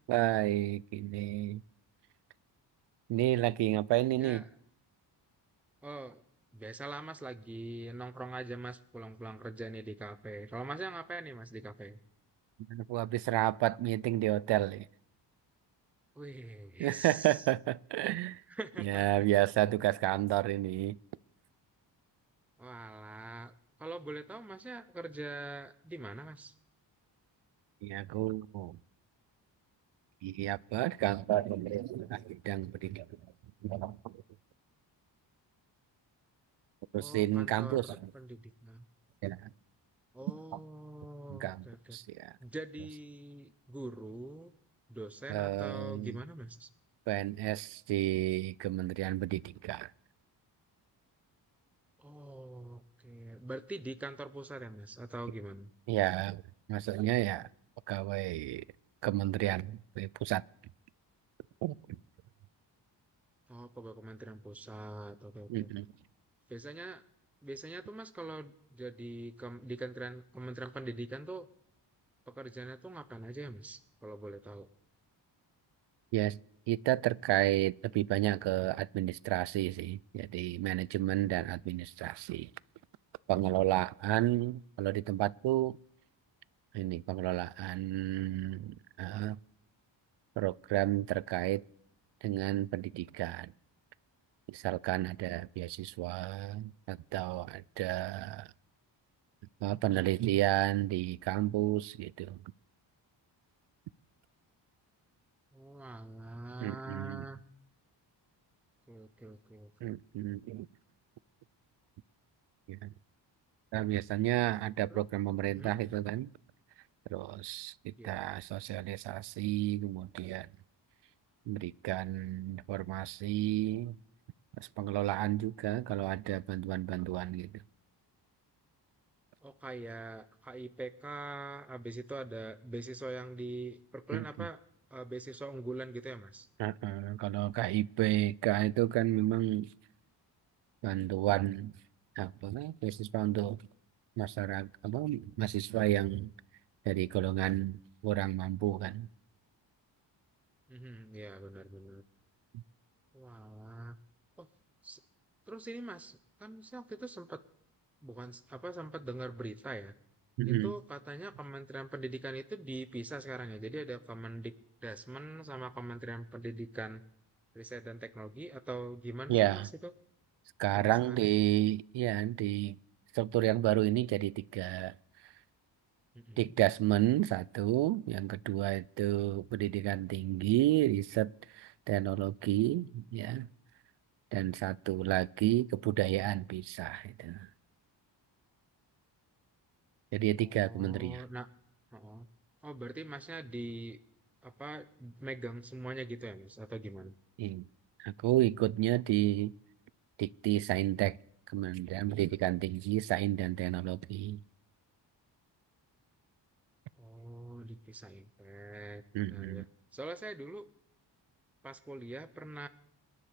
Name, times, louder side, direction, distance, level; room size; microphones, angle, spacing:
voice 1, 0.1-1.6 3.1-4.4 12.7-14.9 16.8-18.4 18.8-21.0 27.8-28.8 30.2-33.1 33.6-34.1 36.9-38.1 39.2-39.5 40.5-40.6 41.3-42.3 45.3-46.2 47.1-49.9 55.9-56.4 56.7-57.5 57.9-58.6 59.0-60.4 61.6-61.8 65.5-65.9 76.1-76.4 76.7-82.5 83.3-85.8 86.7-89.4 90.4-91.6 92.2-93.5 94.5-98.5 99.6-102.4 106.6-107.3 109.8-110.7 112.7-112.9 113.7-116.3 117.1-120.5 121.5-124.0 124.6-127.5 134.1-134.2 136.6-139.7 140.8-141.7 142.2-143.6 144.2-146.3 146.9-149.1 152.5-152.6 160.4-160.7 169.3-169.7 170.6-172.8 173.1-175.0 176.4-183.5 184.3-187.5 190.1-191.2 197.4-197.7 198.0-199.5 200.2-201.2 201.5-204.4 209.1-209.7, right 15 dB, 70° right, 0.5 m, -31 dB
voice 2, 5.8-6.2 6.5-12.0 16.2-17.5 18.5-19.2 22.6-23.5 23.8-26.5 36.9-38.8 40.1-42.0 42.4-44.5 44.9-46.7 52.0-55.7 63.5-65.7 66.5-67.0 67.4-71.5 72.3-74.7 105.5-107.4 108.9-109.9 114.9-115.0 115.5-115.8 118.0-118.3 129.4-134.6 134.9-136.5 150.7-152.0 153.1-154.0 154.4-154.5 154.8-155.0 155.5-157.4 158.0-159.9 160.4-164.5 164.8-167.0 167.5-169.9 170.7-171.3 176.1-176.5 190.4-191.5 191.9-192.3 192.6-194.0 194.4-197.1 207.0-209.0 209.3-209.6 209.9-210.7 211.6-212.7, right 2 dB, 5° right, 0.7 m, -44 dB
26.5 x 10.5 x 5.0 m
cardioid pair, 120°, 44 cm